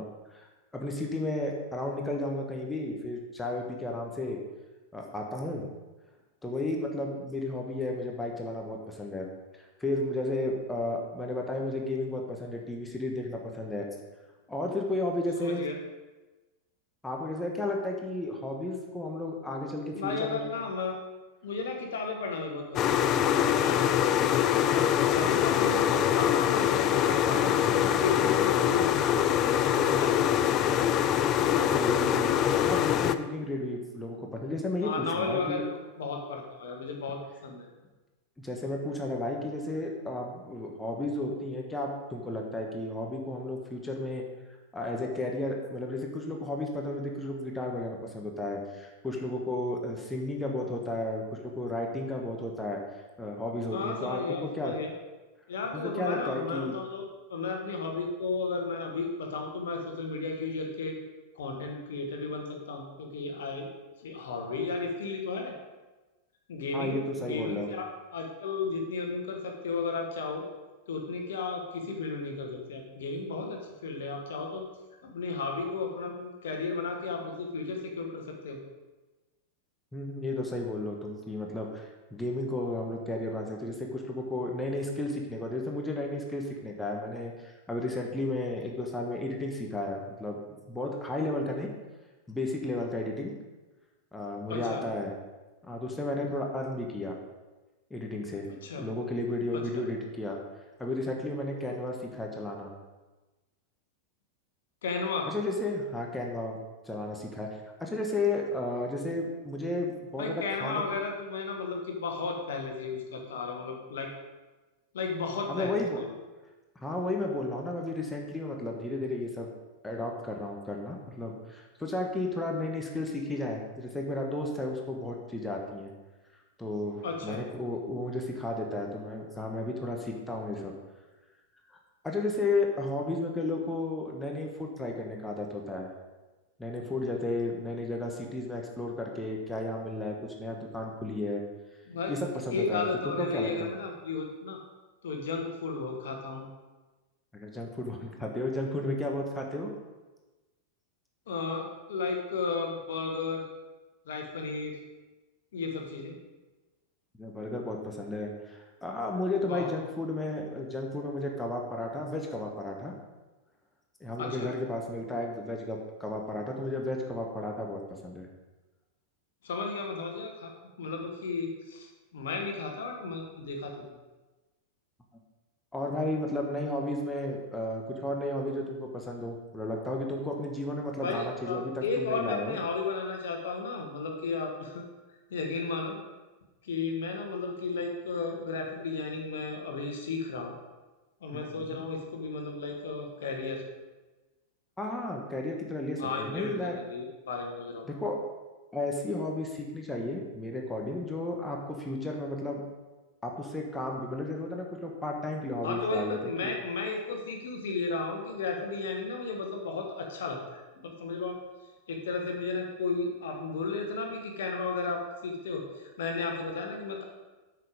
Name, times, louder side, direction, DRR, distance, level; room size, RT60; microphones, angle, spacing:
voice 1, 0.0-4.4 4.9-5.6 6.4-9.3 9.5-13.9 14.5-15.6 17.0-20.6 31.6-35.6 38.4-44.2 44.7-52.8 53.2-54.8 55.7-56.8 66.7-67.7 79.9-90.4 90.7-91.7 92.3-93.3 94.1-95.1 95.7-97.2 97.9-98.5 98.7-100.4 100.8-102.7 105.3-106.6 106.8-110.8 115.5-116.0 116.8-119.5 119.8-125.9 126.6-130.7 131.7-131.8 132.0-135.9 136.6-141.4 142.1-143.7 147.3-149.7 157.2-162.9 164.0-168.3 175.7-182.6 191.3-191.8 194.8-196.8 197.9-198.2 198.7-202.6 203.2-206.5, left 2 dB, 10° left, 0 dB, 1.4 m, -33 dB
voice 2, 15.4-15.8 19.9-21.0 21.4-23.9 24.7-24.9 25.1-30.3 34.8-37.6 53.7-54.9 55.5-57.0 57.3-60.9 61.3-63.7 64.0-65.5 66.5-67.9 68.1-70.4 70.9-74.6 75.0-78.6 94.5-94.8 98.6-98.8 99.5-99.8 104.8-105.3 110.2-114.1 114.9-116.1 127.0-127.4 141.9-142.1 142.5-144.6 145.0-146.4 151.3-153.4 154.1-154.7 155.5-156.1 159.4-159.7 164.2-164.5 169.4-170.5 170.8-173.7 181.0-184.8 185.3-186.0 186.6-190.5 191.2-193.6 196.0-197.9 205.6-211.4 211.9-217.0, left 4 dB, 60° left, 2 dB, 1.6 m, -34 dB
sound 1, 22.8-33.2, left 10 dB, 35° left, 0.4 m, -24 dB
8.5 x 6.7 x 5.1 m, 1.2 s
figure-of-eight pair, 90°, 0 cm